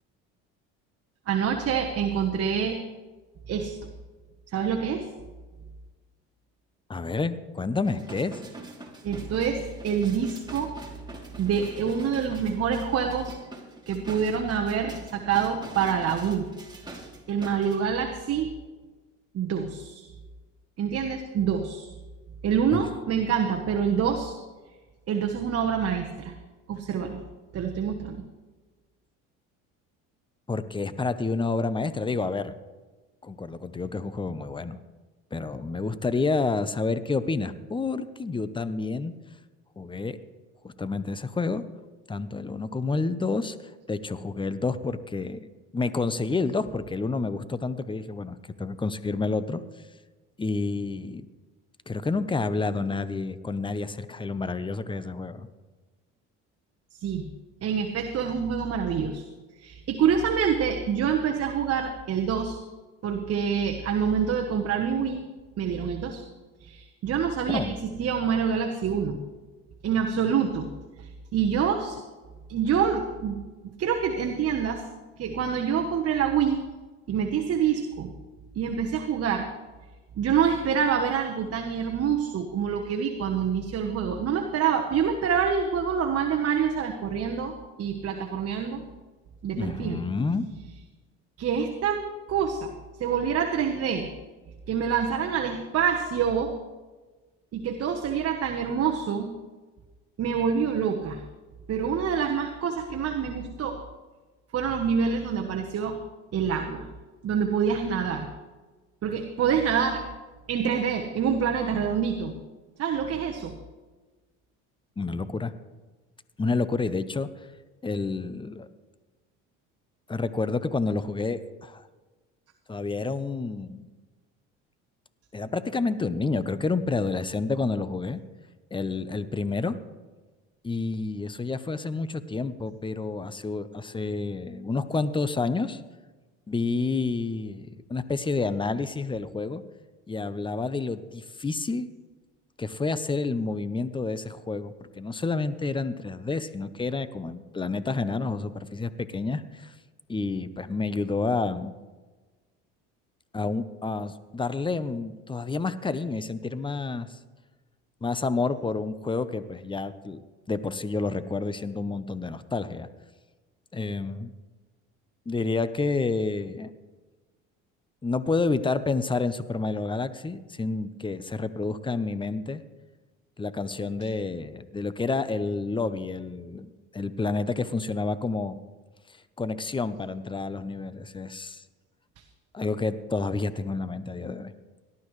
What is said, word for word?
Anoche encontré esto. ¿Sabes lo que es? A ver, cuéntame, ¿qué es? Esto es el disco de uno de los mejores juegos que pudieron haber sacado para la Wii, el Mario Galaxy dos. ¿Entiendes? dos. El uno me encanta, pero el dos, el dos es una obra maestra. Obsérvalo, te lo estoy mostrando. ¿Por qué es para ti una obra maestra? Digo, a ver, concuerdo contigo que es un juego muy bueno, pero me gustaría saber qué opinas, porque yo también jugué justamente ese juego, tanto el uno como el dos. De hecho, jugué el dos porque me conseguí el dos, porque el uno me gustó tanto que dije, bueno, es que tengo que conseguirme el otro. Y creo que nunca he hablado nadie, con nadie acerca de lo maravilloso que es ese juego. Sí, en efecto es un juego maravilloso. Y curiosamente, yo empecé a jugar el dos porque al momento de comprar mi Wii me dieron el dos. Yo no sabía que Oh, existía un Mario Galaxy uno, en absoluto. Y yo, yo quiero que entiendas que cuando yo compré la Wii y metí ese disco y empecé a jugar, yo no esperaba ver algo tan hermoso como lo que vi cuando inició el juego. No me esperaba, yo me esperaba el juego normal de Mario, ¿sabes? Corriendo y plataformeando de perfil. ujú. Que esta cosa se volviera tres D, que me lanzaran al espacio y que todo se viera tan hermoso, me volvió loca. Pero una de las más cosas que más me gustó fueron los niveles donde apareció el agua, donde podías nadar. Porque podés nadar en tres D, en un planeta redondito. ¿Sabes lo que es eso? Una locura. Una locura. Y de hecho, el... recuerdo que cuando lo jugué, todavía era un... Era prácticamente un niño. Creo que era un preadolescente cuando lo jugué. El, el primero. Y eso ya fue hace mucho tiempo, pero hace, hace unos cuantos años vi una especie de análisis del juego y hablaba de lo difícil que fue hacer el movimiento de ese juego, porque no solamente era en tres D, sino que era como en planetas enanos o superficies pequeñas, y pues me ayudó a, a, un- a darle un- todavía más cariño y sentir más, más amor por un juego que pues ya de por sí yo lo recuerdo y siento un montón de nostalgia. Em, Diría que no puedo evitar pensar en Super Mario Galaxy sin que se reproduzca en mi mente la canción de, de lo que era el lobby, el, el planeta que funcionaba como conexión para entrar a los niveles. Es algo que todavía tengo en la mente a día de hoy.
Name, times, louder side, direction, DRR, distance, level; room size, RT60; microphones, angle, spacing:
voice 1, 1.3-2.8 3.5-3.7 4.5-5.1 9.0-10.7 11.4-13.4 13.9-16.5 17.3-18.5 19.3-20.1 20.8-21.9 22.4-24.4 25.1-26.3 26.7-27.2 27.5-28.2 56.9-57.3 57.6-59.2 59.6-62.6 63.0-65.2 65.6-66.2 66.6-67.7 68.0-69.2 69.8-70.7 71.0-72.0 72.5-73.4 73.8-74.8 75.2-76.6 77.1-78.1 78.5-79.5 80.2-88.8 89.4-90.0 91.4-92.0 92.3-92.7 93.0-94.1 94.7-96.5 97.5-99.3 100.2-101.2 101.7-103.8 104.5-106.0 106.3-106.9 107.2-108.3 109.0-110.0 110.5-112.3 112.8-113.6, right 7 dB, 45° right, 4 dB, 1.2 m, -26 dB
voice 2, 6.9-8.4 22.7-22.8 30.5-32.5 33.2-34.8 35.3-39.1 39.8-40.2 40.6-41.6 42.1-43.6 43.9-45.5 45.7-49.6 50.4-51.3 51.9-55.5 67.5-67.7 89.6-90.4 115.0-115.5 116.4-117.3 117.8-118.7 120.1-121.9 122.7-123.9 125.3-128.2 128.7-129.8 130.6-135.8 136.5-139.6 140.1-141.9 142.6-149.7 150.1-151.7 153.3-157.2 158.0-160.2 160.5-162.9 163.7-164.3 165.3-166.7 168.0-172.6 173.4-178.6 179.4-181.6 182.5-184.5, left 3 dB, 15° left, 14 dB, 0.8 m, -29 dB
sound 1, 7.8-17.8 18.2-18.3, right 2 dB, 15° right, 3.0 m, -44 dB
18.0 x 12.0 x 3.2 m, 1.3 s
supercardioid pair, 80°, 34 cm